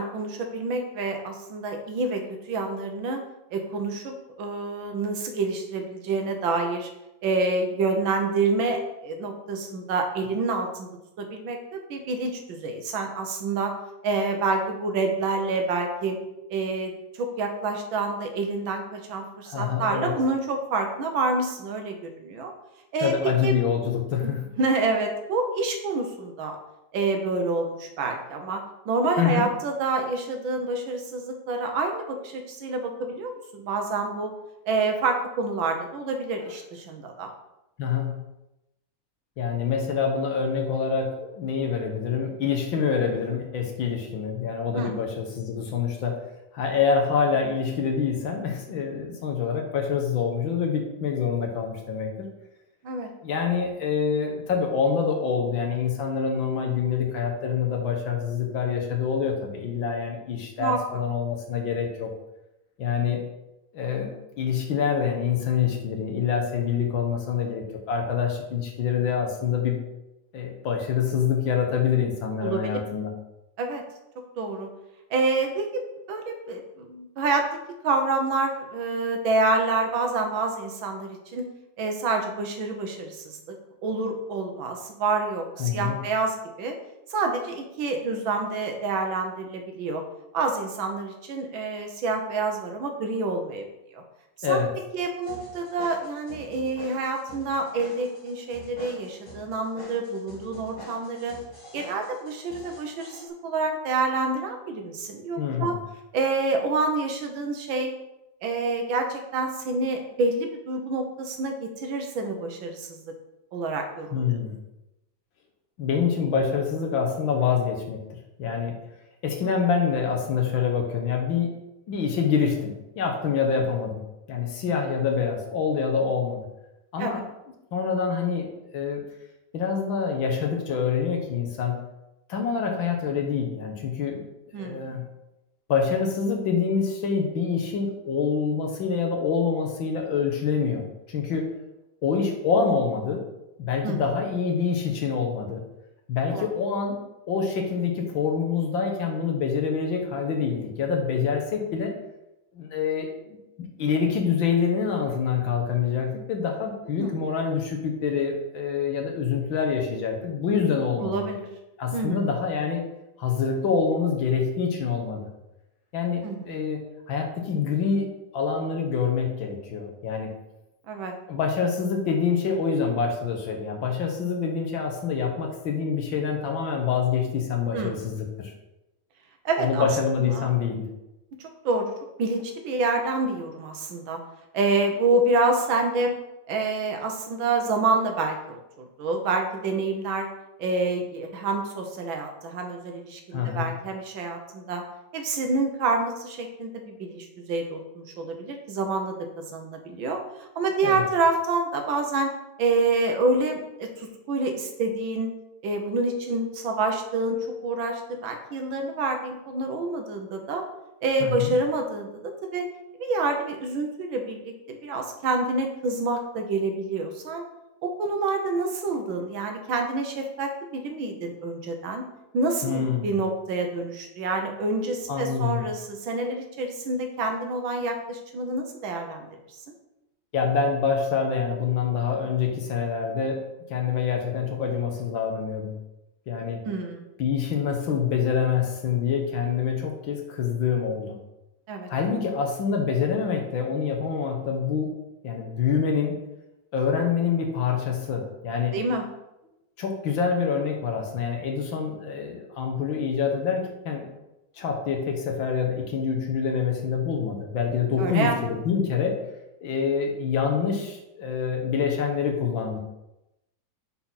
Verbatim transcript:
konuşabilmek ve aslında iyi ve kötü yanlarını, eee, konuşup, ııı, nasıl geliştirebileceğine dair, eee, yönlendirme, eee, noktasında elinin altında tutabilmek de bir bilinç düzeyi. Sen aslında, eee, belki bu redlerle, belki, eee, çok yaklaştığı anda elinden kaçan He he, fırsatlarla evet. bunun çok farkına varmışsın, öyle görünüyor. Eee, Tabii, acı bir peki yolculuktu. Evet, bu iş konusunda, eee, böyle olmuş belki ama normal Hı hı. hayatta da yaşadığın başarısızlıklara aynı bakış açısıyla bakabiliyor musun? Bazen bu, eee, farklı konularda da olabilir, iş dışında da. Hı hı. Yani, mesela buna örnek olarak neyi verebilirim? İlişkimi verebilirim, eski ilişkimi. Yani, o da bir Hıı. başarısızlıktı sonuçta. Ha, eğer hâlâ ilişkide değilsem eee, sonuç olarak başarısız olmuşuz ve bitmek zorunda kalmış demektir. Evet. Yani, eee, tabii onda da oldu. Yani, insanların normal gündelik hayatlarında da başarısızlıklar yaşadığı oluyor tabii. İlla, yani, iş, ders Muhakkak. falan olmasına gerek yok. Yani, eee, ilişkiler de, yani, insan ilişkileri, illa sevgililik olmasına da gerek yok. Arkadaşlık ilişkileri de aslında bir, eee, başarısızlık yaratabilir insanların Olabilir. hayatında. Evet, çok doğru. Eee, peki, böyle, b b hayattaki kavramlar, ııı, değerler bazen bazı insanlar için, eee, sadece başarı, başarısızlık, olur, olmaz, var, yok, Hı hı. siyah, beyaz gibi sadece iki düzlemde değerlendirilebiliyor. Bazı insanlar için, eee, siyah, beyaz var ama gri olmayabiliyor. Sen Evet. peki bu noktada, yani, eee, hayatında elde ettiğin şeyleri, yaşadığın anları, bulunduğun ortamları genelde başarı ve başarısızlık olarak değerlendiren biri misin? Yoksa, Hımm. eee, o an yaşadığın şey, eee, gerçekten seni belli bir duygu noktasına getirirse mi başarısızlık olarak yorumluyorsun? Hımm. Benim için başarısızlık aslında vazgeçmektir. Yani, eskiden Hımm. ben de aslında şöyle bakıyordum, ya, bir bir işe giriştim, yaptım ya da yapamadım. Yani, siyah ya da beyaz, oldu ya da olmadı. Evet. Ama sonradan, hani, eee, biraz da yaşadıkça öğreniyor ki insan, tam olarak hayat öyle değil. Yani, çünkü, eee, Hımm. başarısızlık dediğimiz şey bir işin olmasıyla ya da olmamasıyla ölçülemiyor. Çünkü o iş o an olmadı, Hı belki daha hı. iyi bir iş için olmadı. Belki Doğru. o an o şekildeki formumuzdayken bunu becerebilecek hâlde değildik ya da becersek bile, eee, ileriki düzeylerinin altından kalkamayacaktık ve daha büyük Hımm. moral düşüklükleri, eee, ya da üzüntüler yaşayacaktık. Bu yüzden olmadı. Olabilir. Hı hı. Aslında daha, yani, hazırlıklı olmamız gerektiği için olmadı. Yani, Hı hı. eee, hayattaki gri alanları görmek gerekiyor. Yani, Evet. başarısızlık dediğim şey o yüzden başta da söyledim. Yani, başarısızlık dediğim şey aslında yapmak istediğin bir şeyden tamamen vazgeçtiysen Hımm. başarısızlıktır. Evet, Onu aslında başaramadıysan değil. çok doğru, çok bilinçli bir yerden bir yorum aslında. Eee, bu biraz sende, eee, aslında zamanla belki oturdu, belki deneyimler, eee, hem sosyal hayatta hem özel Hı ilişkinde hı. belki hem iş hayatında hepsinin karması şeklinde bir bilinç düzeyi de oturmuş olabilir ki zamanla da kazanılabiliyor. Ama diğer Evet. taraftan da bazen, eee, öyle, eee, tutkuyla istediğin, eee, bunun için savaştığın, çok uğraştığın, belki yıllarını verdiğin konular olmadığında da, Hı eee, hı. başaramadığında da tabii bir yerde bir üzüntüyle birlikte biraz kendine kızmak da gelebiliyor. Sen o konularda nasıldın? Yani, kendine şefkatli biri miydin önceden? Nasıl bir Hımm. noktaya dönüştü? Yani, öncesi ve Anladım. sonrası, seneler içerisinde kendine olan yaklaşımını nasıl değerlendirirsin? Ya, ben başlarda, yani, bundan daha önceki senelerde kendime gerçekten çok acımasız davranıyordum. Yani, Hımm. bir işi nasıl beceremezsin diye kendime çok kez kızdığım oldu. Evet. Hâlbuki aslında becerememek de, onu yapamamak da bu, yani, büyümenin, öğrenmenin bir parçası. Yani, Değil mi? çok güzel bir örnek var aslında. Yani, Edison, eee, ampulü icat ederken çat diye tek seferde ya da ikinci üçüncü denemesinde bulmadı. Belki de Öyle dokuz yüz kere, yapmadı. bin kere, eee, yanlış, eee, bileşenleri kullandı.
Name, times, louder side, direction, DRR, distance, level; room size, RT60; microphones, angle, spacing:
voice 1, 0.0-3.2 3.5-6.9 7.2-10.9 11.2-13.7 14.0-16.2 16.5-22.5 22.9-23.6 24.2-26.6 26.9-34.3 34.7-37.3 44.8-44.9 52.8-53.1 60.6-60.8 72.4-72.8 73.6-73.8 74.4-74.7 75.1-75.7 76.1-77.5 77.8-81.5 81.8-83.6 83.8-86.8 87.1-90.0 90.3-93.6 93.9-94.0 94.5-94.6 94.9-101.3 101.7-105.7 106.1-107.9 108.4-113.0 113.5-114.4 119.4-119.6 127.0-127.2 134.5-135.0 143.8-144.0 146.3-146.4 157.0-157.1 161.0-161.5 161.9-162.3 166.2-166.5 170.9-171.2 177.7-178.1 179.5-179.9 180.3-180.5 181.7-181.9 182.2-184.2 184.5-186.2 186.5-190.3 190.6-194.8 195.1-202.3 202.6-205.3 205.6-207.4 207.6-210.6 211.0-212.1 212.4-212.7 213.0-217.5 217.8-222.0 222.3-229.3 236.6-237.0 241.7-241.9 248.7-249.1 258.0-258.4, right 3 dB, 85° right, 4 dB, 1.8 m, -27 dB
voice 2, 19.5-20.1 23.0-24.4 29.2-29.5 37.8-38.2 39.4-46.2 46.5-52.3 53.2-62.1 62.8-63.2 63.7-64.1 64.4-69.8 70.3-73.1 85.6-86.0 94.4-94.7 105.4-105.8 114.1-114.6 115.8-118.8 119.2-121.5 121.9-124.0 124.3-126.5 126.9-127.2 127.7-129.0 129.5-131.8 132.3-134.3 134.6-135.0 135.7-141.5 142.0-143.2 143.6-145.6 146.1-147.0 147.3-152.0 152.5-161.2 161.8-162.9 163.2-165.2 165.9-166.8 167.1-168.1 168.3-170.4 171.3-178.5 179.6-180.9 193.3-193.7 200.8-201.0 211.2-211.5 222.6-223.1 225.1-225.6 230.3-233.4 233.7-235.8 236.3-236.7 237.2-241.2 241.9-244.9 245.2-246.1 246.7-248.8 249.8-254.1 254.6-259.2 259.6-262.8, left 6 dB, 85° left, 2 dB, 1.9 m, -26 dB
sound 1, 95.2-103.2, equal, 25° left, 2.2 m, -45 dB
6.5 x 4.2 x 5.7 m, 0.91 s
omnidirectional pair, 2.1 m